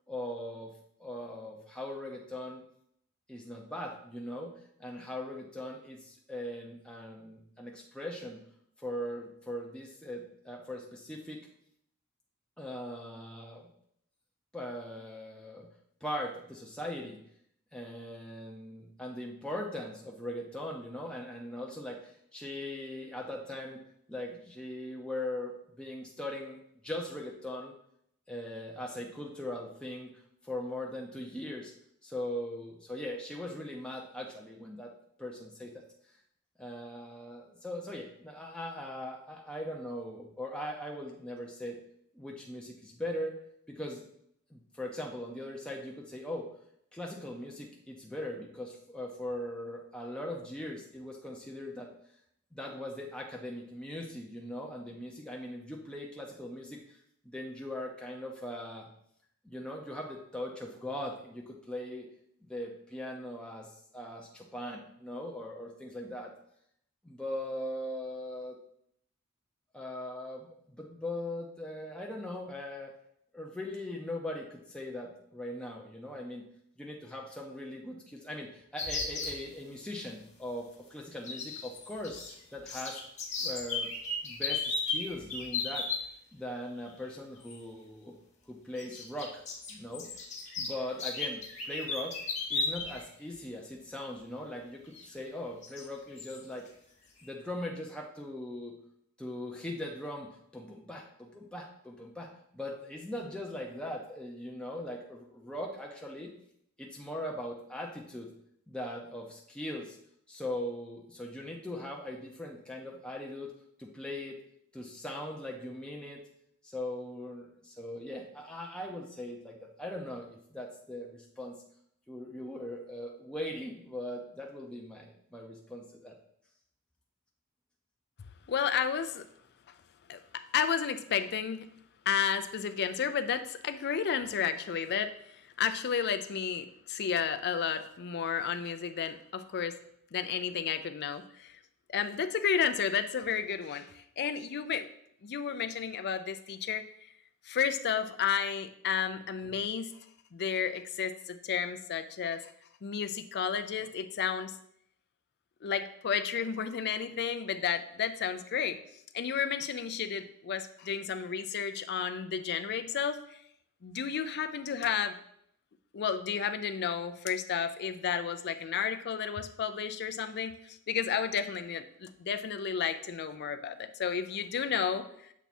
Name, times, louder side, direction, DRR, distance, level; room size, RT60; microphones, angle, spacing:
voice 1, 0.1-0.7 1.0-2.6 3.3-4.5 4.8-8.4 8.8-11.5 12.6-13.7 14.5-15.7 16.0-17.2 17.7-23.8 24.1-26.6 26.8-27.7 28.3-30.1 30.4-31.7 32.0-34.9 35.2-35.8 36.6-41.8 42.1-43.4 43.7-44.1 44.5-46.5 46.9-51.9 52.5-57.0 57.2-58.9 59.4-62.1 62.5-66.3 67.0-68.6 69.7-72.9 73.3-76.4 76.8-82.2 82.5-83.0 83.4-83.9 84.2-85.9 86.3-88.1 88.5-89.4 89.7-90.1 90.6-92.2 92.5-96.6 97.2-98.7 99.2-106.3 106.8-108.3 108.7-110.0 110.3-113.5 113.8-114.4 114.7-116.2 116.6-121.6 122.1-126.2, left 1 dB, 5° left, -1 dB, 0.6 m, -40 dB
sound 1, 78.8-79.4 81.2-82.3 82.6-86.0 87.4-87.6 88.7-93.0 93.3-93.4 94.9-95.0 95.6-95.9 96.2-96.4, left 4 dB, 30° left, 1.2 m, -35 dB
voice 2, 128.5-129.3 130.1-130.2 130.5-131.7 132.1-135.1 135.6-139.7 140.1-141.6 141.9-144.9 145.2-146.8 147.5-150.0 150.3-152.4 152.8-154.5 155.6-158.8 159.1-163.4 163.8-165.2 165.9-175.1, left 7 dB, 50° left, 10 dB, 0.4 m, -32 dB
7.2 x 3.4 x 4.2 m, 0.70 s
head